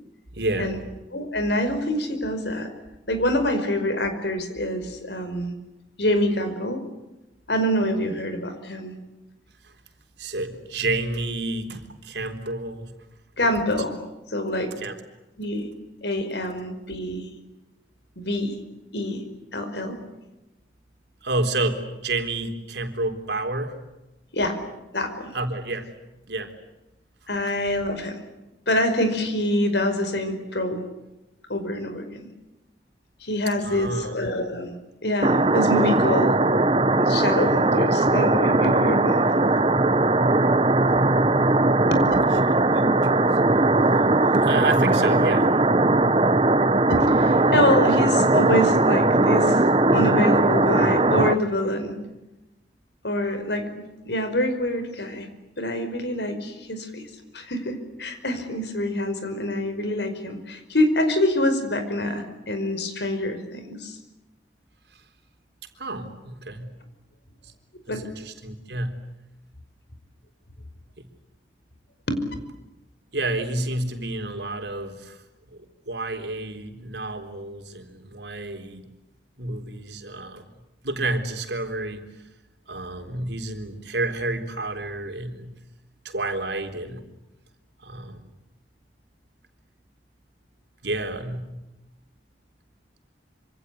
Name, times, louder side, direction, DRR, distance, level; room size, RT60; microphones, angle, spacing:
voice 1, 0.3-0.7 9.6-9.7 10.2-12.9 13.4-13.5 14.8-15.0 21.2-23.7 25.3-25.9 26.3-26.5 33.6-34.1 42.4-42.6 43.1-43.7 44.3-45.5 65.8-66.7 67.4-67.5 67.9-68.9 71.0-71.1 73.1-75.2 75.9-78.8 79.4-80.5 80.8-82.0 82.7-85.5 86.0-87.0 87.8-88.2 90.8-91.6, right 2 dB, 70° right, 6 dB, 3.8 m, -29 dB
voice 2, 1.1-2.7 3.1-5.5 6.0-6.8 7.5-8.9 13.4-14.0 14.3-14.7 15.4-15.7 16.0-17.3 18.2-18.6 18.9-19.2 19.5-20.0 24.3-24.6 24.9-25.4 27.3-28.2 28.7-30.8 31.5-32.1 33.2-34.7 35.0-36.3 37.0-39.4 41.9-42.0 42.8-43.0 46.9-49.6 49.9-51.9 53.0-55.3 55.6-57.1 57.3-64.0 67.9-68.1 72.1-72.2, left 1 dB, 75° left, 8 dB, 5.2 m, -25 dB
sound 1, 35.2-51.3, right 2 dB, 30° right, 0.9 m, -19 dB
26.5 x 26.0 x 8.4 m, 1.0 s
head